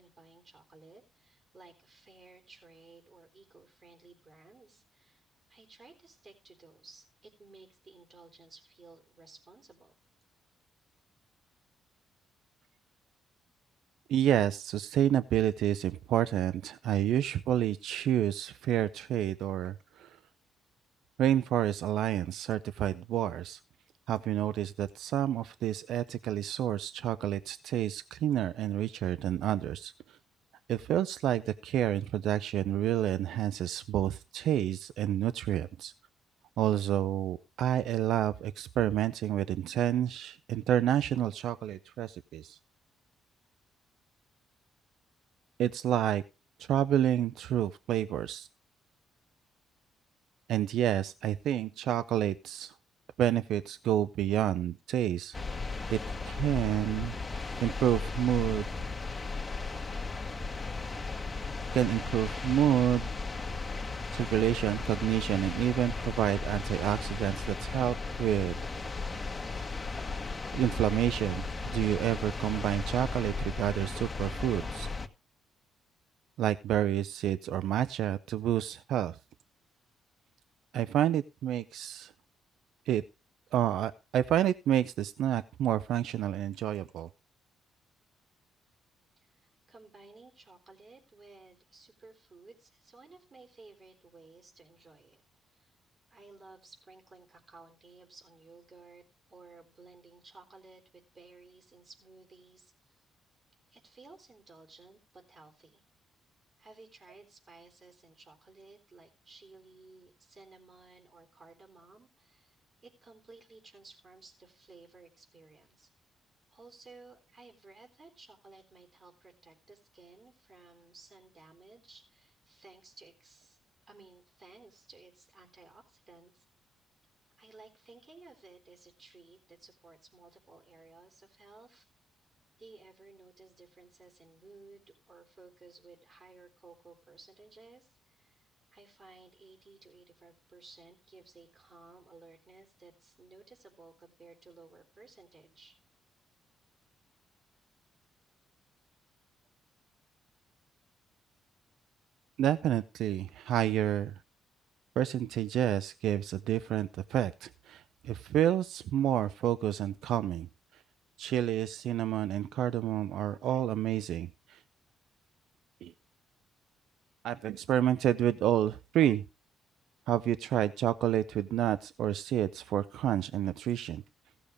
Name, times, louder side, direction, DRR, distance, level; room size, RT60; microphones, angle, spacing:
voice 1, 0.0-5.2 5.5-9.9 89.2-95.2 95.5-95.8 96.1-99.0 99.3-103.0 103.7-105.8 106.6-115.9 116.5-123.6 123.9-126.5 127.4-131.8 132.6-138.4 138.7-145.8, right 3 dB, 35° right, 4 dB, 3.8 m, -56 dB
voice 2, 14.1-20.2 21.2-23.6 24.1-30.2 30.7-35.9 36.6-42.6 45.6-46.2 46.6-48.5 50.5-52.7 53.2-55.7 55.9-56.0 56.2-58.7 61.7-63.1 64.1-68.6 70.5-74.9 76.4-79.2 80.7-82.1 82.9-83.0 83.5-87.1 152.4-154.2 155.0-160.5 161.2-164.6 165.8-165.9 167.2-169.2 170.1-174.0, right 11 dB, 80° right, 15 dB, 0.5 m, -29 dB
sound 1, 55.3-75.1, left 3 dB, 25° left, 1.5 m, -36 dB
15.5 x 6.8 x 5.0 m, 0.29 s
cardioid pair, 90°, 0 cm